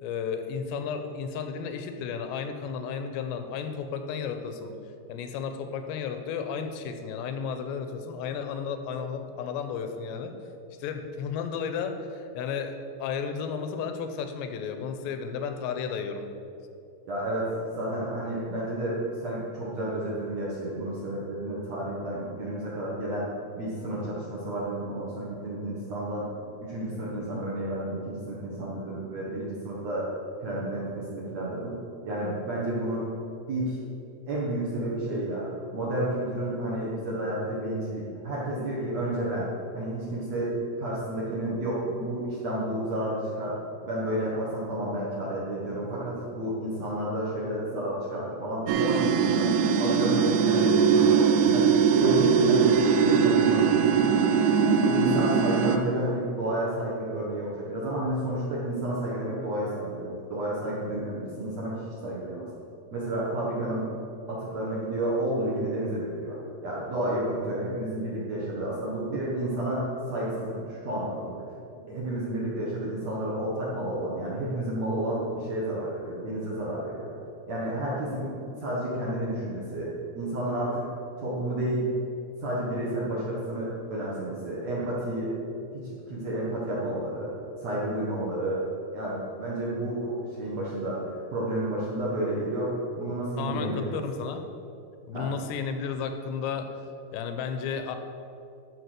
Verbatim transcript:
Ee, insanlar insan dediğinde eşittir yani aynı kandan, aynı candan, aynı topraktan yaratılsın. Yani insanlar topraktan yaratılıyor, aynı şeysin yani aynı malzemeden üretiyorsun, aynı anadan, anadan, anadan doğuyorsun yani. İşte bundan dolayı da yani ayrımcılığın olması bana çok saçma geliyor. Bunun sebebini de ben tarihe dayıyorum. Ya evet, zaten hani bence de sen çok güzel özetledin gerçekten bunun sebeplerini. Tarihten günümüze kadar gelen bir sınıf çalışması var dedik. Ondan sonra gittin Hindistan'dan üçüncü sınıf insan örneği verdin, ikinci sınıf insan dedin ve birinci sınıfta piramidin en tepesindekiler dedin. Yani bence bunun ilk en büyük sebebi şey ya, modern kültürün hani bize dayattığı bencillik. Herkes diyor ki önce ben. Hani hiç kimse karşısındakinin yok bu işten bu zarar çıkar, ben böyle yaparsam tamam ben kâr elde ediyorum. Fakat bu insanlarda şöyle zarar çıkartır falan. Onun yüzünden atıyorum sen şöyle bir tane insan saygı demek doğaya saygı örneği olacak biraz ama hani sonuçta insana saygı demek doğaya saygı demek. Doğaya saygı duymayan birisi insana hiç saygı duyamaz. Mesela fabrikanın atıklarını gidiyor olduğu gibi denize döküyor. Ya doğayı kurutuyor. Hepimizin birlikte yaşadığı aslında bu bir insana saygısızlıktır şu an bu. Hepimizin birlikte yaşadığı insanların ortak malı olan yani hepimizin malı olan bir şeye zarar veriyor. Denize zarar veriyor. Yani herkesin sadece kendini düşünmesi, insanlar artık toplumu değil sadece bireysel başarısını önemsemesi, empatiyi hiç kimseye empati yapmamaları, saygı duymamaları yani bence bu şeyin başında, problemin başında böyle geliyor. Bunu nasıl Tamamen katılıyorum yenebiliriz? sana. Bunu Ha, nasıl yenebiliriz hakkında yani bence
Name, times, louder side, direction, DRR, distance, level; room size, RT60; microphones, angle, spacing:
voice 1, 0.0-4.7 5.1-10.3 10.8-16.3 93.4-94.4 95.1-96.8 97.1-98.0, left 6 dB, 80° left, 7 dB, 2.8 m, -33 dB
voice 2, 17.0-23.3 23.6-26.3 26.6-30.1 30.4-31.8 32.0-33.1 33.5-33.8 34.3-35.4 35.7-43.5 43.8-49.5 49.8-51.7 52.0-54.1 54.5-62.5 62.9-63.9 64.3-71.4 71.9-77.1 77.5-78.3 78.6-80.9 81.2-81.9 82.4-85.4 85.7-87.3 87.6-88.6 88.9-94.0 95.1-95.3, right 1 dB, 65° right, -6 dB, 1.7 m, -31 dB
sound 1, 48.7-55.8, right 6 dB, 80° right, 2.4 m, -21 dB
12.5 x 4.8 x 6.5 m, 2.7 s
omnidirectional pair, 5.1 m